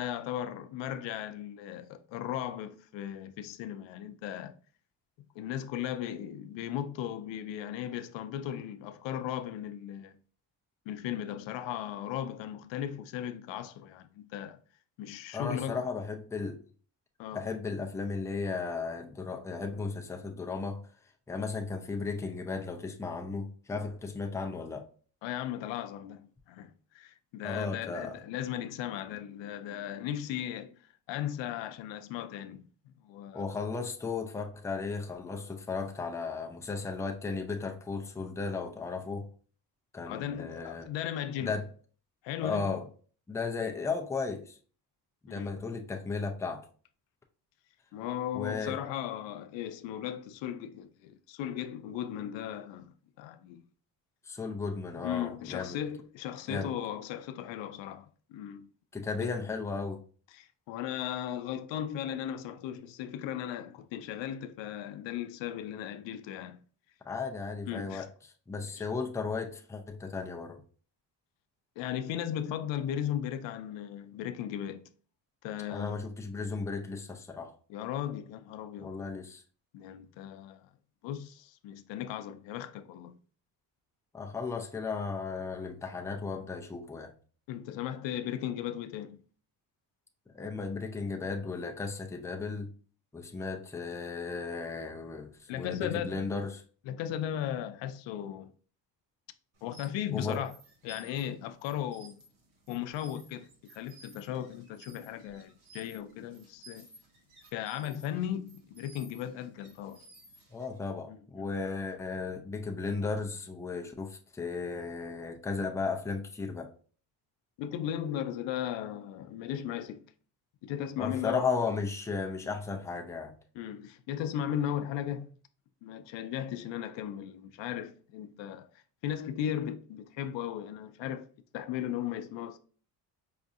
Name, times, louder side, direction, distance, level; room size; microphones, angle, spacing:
voice 1, 0.0-4.5 5.4-10.2 10.9-14.6 15.0-15.9 17.2-17.5 25.2-30.8 31.1-33.5 40.1-41.6 42.2-42.8 45.3-45.6 47.9-53.6 55.0-58.7 59.2-59.3 60.3-66.6 67.7-68.1 68.6-68.8 71.8-74.9 75.4-76.0 77.7-78.9 79.7-80.7 81.0-83.2 84.9-85.1 87.5-89.2 95.5-96.3 96.9-98.5 99.6-100.6 100.8-102.2 102.7-106.9 107.5-110.0 111.1-111.5 117.6-120.1 120.6-121.5 123.5-125.3 125.8-128.7 129.0-131.3 131.5-132.6, left 10 dB, 90° left, 0.5 m, -37 dB
voice 2, 15.3-16.6 17.3-20.8 21.3-24.9 27.4-28.2 33.3-39.3 39.9-40.9 41.4-41.6 42.4-42.8 43.3-44.6 45.3-46.7 48.3-48.8 54.3-55.8 56.5-56.7 58.9-60.0 67.0-68.1 68.5-70.6 75.7-77.5 78.8-79.4 84.1-87.1 90.3-92.7 93.1-96.6 100.1-100.4 110.5-116.7 121.0-123.3, left 4 dB, 5° left, 0.4 m, -35 dB
sound 1, 99.5-110.8, right 2 dB, 60° right, 1.5 m, -57 dB
5.0 x 2.6 x 2.4 m
cardioid pair, 130°, 43 cm